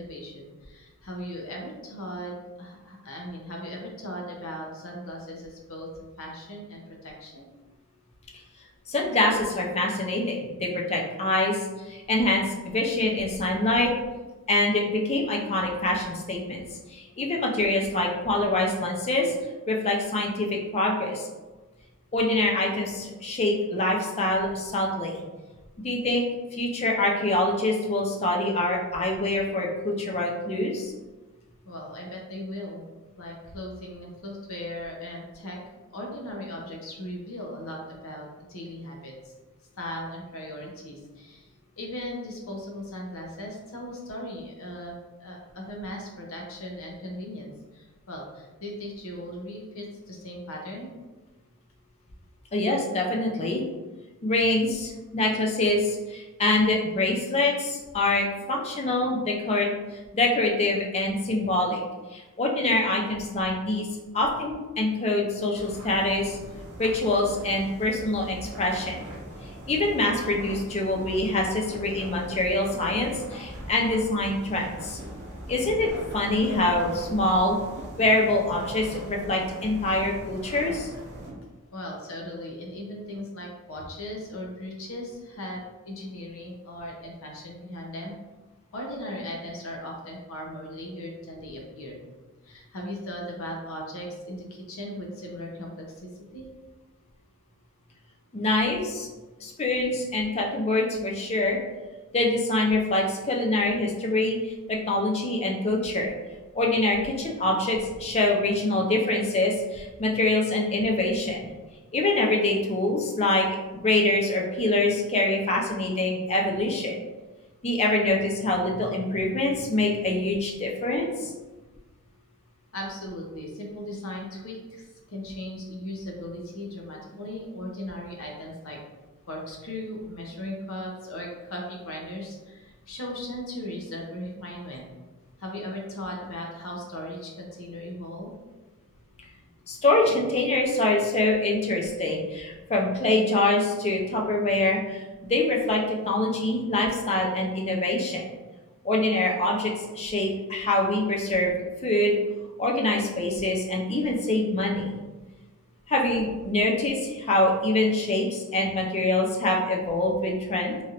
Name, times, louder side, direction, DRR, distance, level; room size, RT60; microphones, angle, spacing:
voice 1, 0.0-5.9 6.2-7.5 31.6-32.9 33.2-35.6 35.9-39.1 39.8-41.5 41.8-45.0 45.2-51.0 81.7-88.1 88.7-92.0 92.4-96.5 122.7-128.8 129.3-134.9 135.4-138.3, left 1 dB, 65° left, -1 dB, 0.7 m, -38 dB
voice 2, 8.9-11.6 11.9-13.9 14.5-19.3 19.7-21.3 22.1-25.2 25.8-26.2 26.5-30.9 52.5-53.6 54.2-61.8 62.1-63.9 64.1-66.4 66.8-69.1 69.7-75.0 75.5-77.6 78.0-80.9 98.3-99.1 99.4-101.6 102.1-106.1 106.5-111.5 111.9-113.5 113.8-117.0 117.6-121.3 139.7-145.0 145.3-148.3 148.8-151.5 151.8-152.2 152.6-154.9 155.9-160.8, left 2 dB, 30° left, 0 dB, 0.4 m, -25 dB
sound 1, 65.5-81.3, right 1 dB, 50° right, 0.8 m, -40 dB
3.1 x 2.4 x 2.8 m, 1.2 s
head